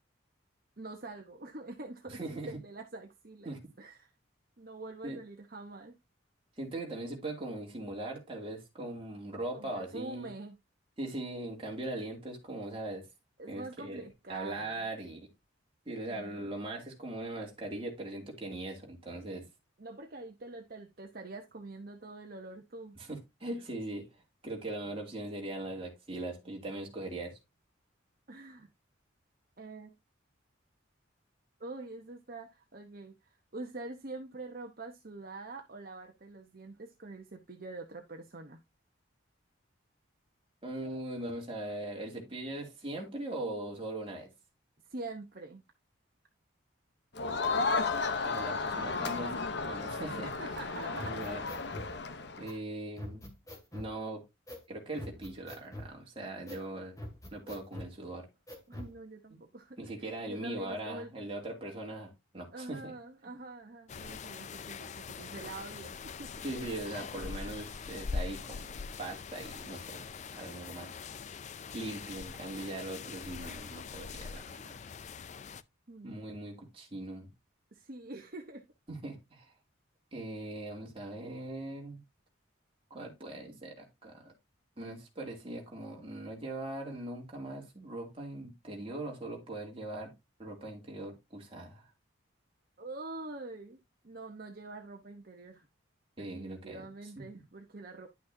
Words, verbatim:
no salgo. Entonces, el de las axilas. No vuelvo a Sí, salir jamás. siento que también se puede como disimular, tal vez con Con ropa o así. perfume. Sí, sí, en cambio el aliento es como, ¿sabes? Es Tienes más que complicado. hablar y, y, o sea, lo Sí. más es como una mascarilla, pero siento que ni eso, entonces, No porque ahí te, lo, te, te estarías comiendo todo el olor tú. sí, sí, creo que la mejor opción serían las axilas, pero yo también escogería eso. Eh, uy, eso está. Ok. Usar siempre ropa sudada o lavarte los dientes con el cepillo de otra persona. Uy, vamos a ver, ¿el cepillo es siempre o solo una vez? Siempre. Ay, ya casi me cambia el sistema. Vamos a ver. Eh, no, creo que el cepillo, la verdad. O sea, yo no puedo con el sudor. Ay, no, yo tampoco. Ni siquiera el Yo mío, también ahora escojo. el de otra persona, no. Ajá, ajá, ajá. Sí, sí, el cepillo porque se lava bien. Sí, sí, o sea, por lo menos es ahí con pasta y no sé, algo más limpio. En cambio, ya el otro sí no, no podría, la verdad. Mm, Muy, muy cochino. sí. Eh, vamos a ver. ¿Cuál puede ser acá? Bueno, eso parecía como no llevar nunca más ropa interior o solo poder llevar ropa interior usada. Uy. No, no lleva ropa interior. Sí, creo que Definitivamente. Porque la ropa.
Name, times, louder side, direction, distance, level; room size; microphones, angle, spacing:
voice 1, 0.8-3.5 3.8-4.1 4.6-6.0 9.5-10.6 13.4-14.9 16.0-16.5 19.8-23.0 28.3-28.7 29.6-29.9 31.6-38.6 44.9-45.6 50.4-51.2 58.7-61.1 62.5-66.7 75.9-76.2 77.7-78.6 92.8-93.8 94.0-95.7 96.2-98.1, right 2 dB, 45° right, 1.0 m, -45 dB
voice 2, 2.1-2.6 3.4-3.6 5.0-5.2 6.6-10.3 11.0-13.1 13.5-14.0 14.3-15.3 15.9-19.5 23.0-27.4 40.6-44.3 48.2-50.3 50.9-51.5 52.4-53.3 53.7-54.2 54.7-57.0 57.3-58.3 59.3-59.4 59.8-62.9 66.4-70.1 70.3-70.9 71.7-74.8 76.0-77.3 78.9-79.5 80.1-82.0 82.9-84.3 84.8-90.1 90.4-91.9 96.2-97.1, right 2 dB, 25° right, 2.6 m, -40 dB
Crowd, 47.2-52.5, left 4 dB, 55° left, 0.9 m, -33 dB
sound 1, 51.0-51.9 52.5-52.6 53.0-53.9 54.5-54.7 55.0-55.9 56.5-56.6 57.0-57.9 58.5-58.9, left 1 dB, 15° left, 2.3 m, -44 dB
sound 2, 63.9-75.6, left 5 dB, 35° left, 0.4 m, -42 dB
11.0 x 6.2 x 2.7 m
head